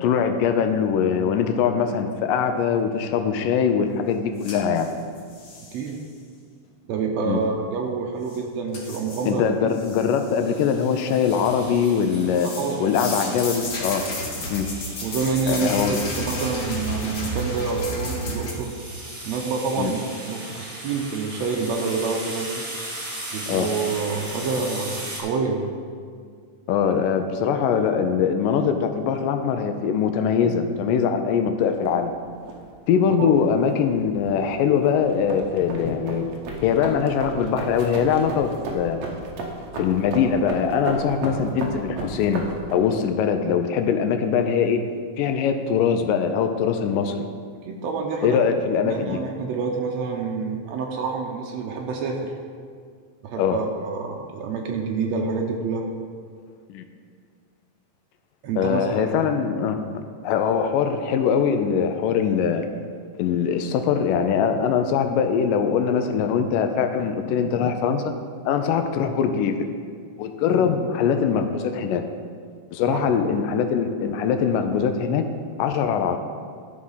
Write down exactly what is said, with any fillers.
طلوع الجبل و- وان انت تقعد مثلا في قعده وتشربوا شاي والحاجات دي كلها يعني. اكيد ده بيبقى جو حلو جدا، بتبقى انت مغامره. جر- جربت قبل كده اللي هو الشاي العربي وال... والقعده على الجبل؟ اه مم. وزي ما اني آه، هو شفت مثلا مكان زي اسوان في الاقصر، الناس بقى طبعا مم. متخصصين في الشاي البدوي ده والحاجات دي، اه بيبقوا حاجه قويه. اه لا، بصراحة لا، ال- المناطق بتاعت البحر الأحمر هي في- متميزة متميزة عن أي منطقة في العالم. في برضو أماكن آه، حلوة بقى، آه، في ال- يعني هي بقى ملهاش علاقة بالبحر أوي، هي لها علاقة في في المدينة بقى. أنا أنصحك مثلا تنزل الحسين أو وسط البلد لو بتحب الأماكن بقى اللي هي إيه فيها اللي هي التراث بقى اللي هو التراث المصري. اكيد طبعا دي إيه حاجه رأيك في مهمه جدا، الأماكن دي؟ يعني احنا دلوقتي مثلا، انا بصراحه من الناس اللي بحب اسافر، بحب اه آه، الاماكن الجديده الحاجات دي كلها. مم. انت آه، هي مثلا. فعلا اه هو حوار حلو قوي حوار ال- السفر يعني. انا انصحك بقى ايه لو قلنا مثلا لو انت فعلا قلت لي انت رايح فرنسا، انا انصحك تروح برج ايفل وتجرب محلات المخبوزات هناك. بصراحه المحلات المحلات المخبوزات هناك عشرة على عشرة.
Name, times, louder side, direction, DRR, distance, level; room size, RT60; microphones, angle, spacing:
voice 1, 0.0-4.9 7.3-7.4 9.3-12.5 12.8-14.0 14.5-14.7 15.5-16.0 19.8-19.9 23.5-23.7 26.7-32.1 32.9-36.3 36.6-39.0 39.7-42.4 42.7-44.8 45.2-47.3 48.2-49.2 53.4-53.6 56.7-56.8 58.6-62.7 63.2-68.1 68.4-69.7 70.2-72.0 72.7-75.3 75.6-76.2, left 7 dB, 80° left, 7 dB, 2.1 m, -22 dB
sound 1, 4.4-5.9 8.3-8.4 8.7-9.3 9.7-10.5 10.9-11.7 12.3-18.5, left 1 dB, 55° left, 1.4 m, -32 dB
voice 2, 6.9-9.7 12.6-12.9 15.0-18.7 19.2-22.6 23.3-25.7 33.2-33.4 47.7-48.5 48.8-52.3 53.2-55.8 58.4-59.3 72.9-73.0, right 4 dB, 80° right, 1 dB, 1.5 m, -27 dB
sound 2, 10.4-25.2, right 1 dB, 25° right, 1.1 m, -38 dB
sound 3, 31.8-42.7, right 2 dB, 65° right, 2.0 m, -35 dB
13.0 x 4.8 x 5.6 m, 2.1 s
omnidirectional pair, 4.1 m